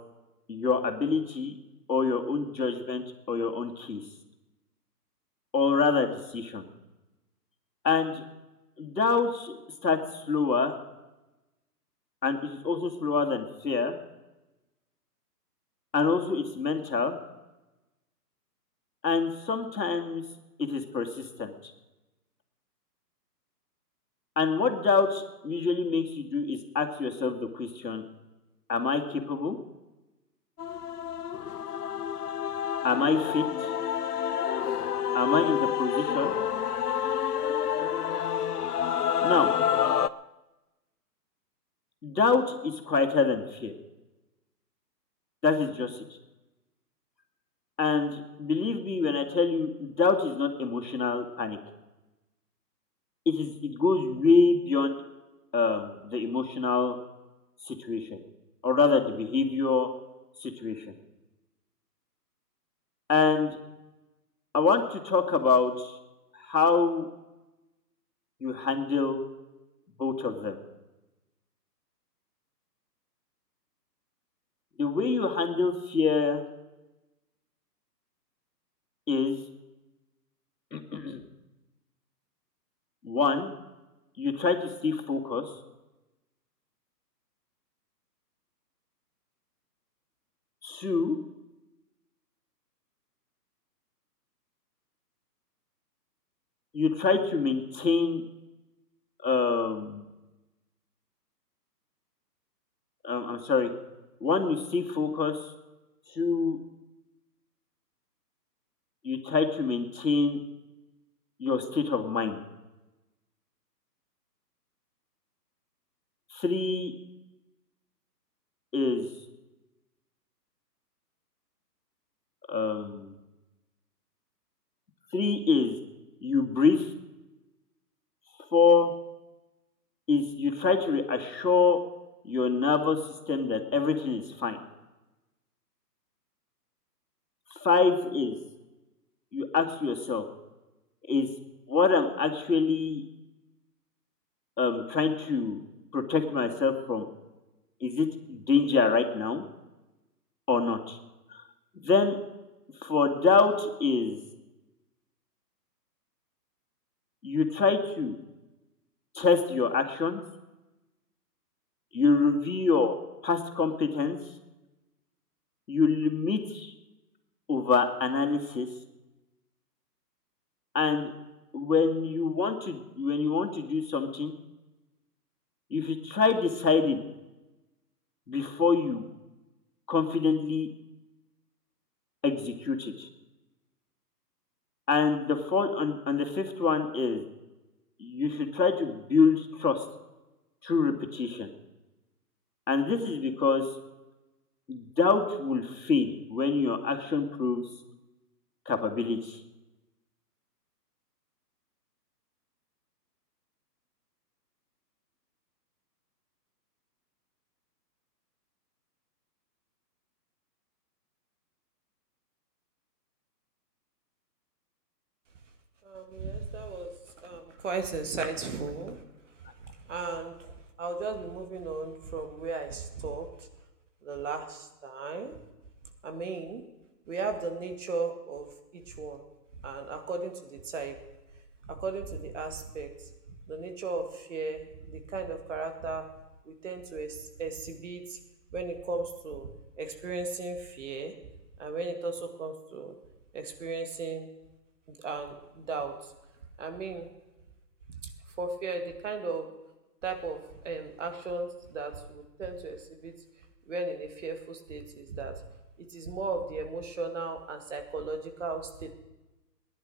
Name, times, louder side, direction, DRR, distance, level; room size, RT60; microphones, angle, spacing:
voice 1, 0.5-1.5 1.9-4.0 5.5-6.7 7.8-8.2 8.8-9.6 9.8-10.0 10.3-10.8 12.2-14.0 15.9-17.2 19.0-20.2 20.6-21.5 24.4-28.0 28.7-29.6 32.8-33.7 35.1-36.3 39.2-39.5 42.0-43.7 45.4-46.0 47.8-51.6 53.3-55.0 55.5-57.0 57.7-58.2 58.6-59.9 60.4-60.9 63.1-63.6 64.5-66.0 66.4-67.1 68.4-69.2 70.0-70.6 74.8-76.4 79.1-79.4 80.7-81.2 83.0-83.5 84.2-85.5 90.6-91.2 96.7-98.2 99.2-100.0 103.0-103.7 104.2-105.5 106.1-106.6 109.0-110.4 111.4-112.4 116.3-116.9 118.7-119.1 122.5-123.1 125.1-125.8 126.2-126.9 128.5-128.9 130.1-131.8 132.2-133.0 133.3-134.6 137.6-138.3 139.3-140.2 141.1-141.3 141.7-143.0 144.6-145.6 145.9-147.1 147.8-149.4 150.5-151.0 151.3-151.4 151.8-152.2 152.8-154.2 157.2-158.2 159.1-160.2 161.9-163.0 163.2-164.2 165.7-166.7 167.5-168.7 170.7-171.1 171.5-174.3 175.7-177.0 178.3-179.0 179.9-180.7 182.2-183.1 184.9-187.2 188.0-189.8 190.6-191.5 192.7-193.6 194.7-197.6 198.7-199.4, left 5 dB, 85° left, 4 dB, 2.4 m, -26 dB
Male singing / Female singing / Musical instrument, 30.6-40.1, left 9 dB, 65° left, 0.7 m, -28 dB
voice 2, 215.8-216.9 217.2-219.0 219.9-223.5 224.0-225.4 226.0-226.6 227.1-229.2 229.6-231.0 231.6-233.1 233.5-236.1 236.5-238.2 238.5-239.5 239.8-241.1 241.6-242.9 243.3-244.3 245.0-245.9 246.6-247.1 248.4-249.5 250.0-253.1 253.7-255.3 255.9-258.9, right 3 dB, 45° right, 7 dB, 2.1 m, -36 dB
17.0 x 11.0 x 6.3 m, 1.0 s
hypercardioid pair, 155°, 49 cm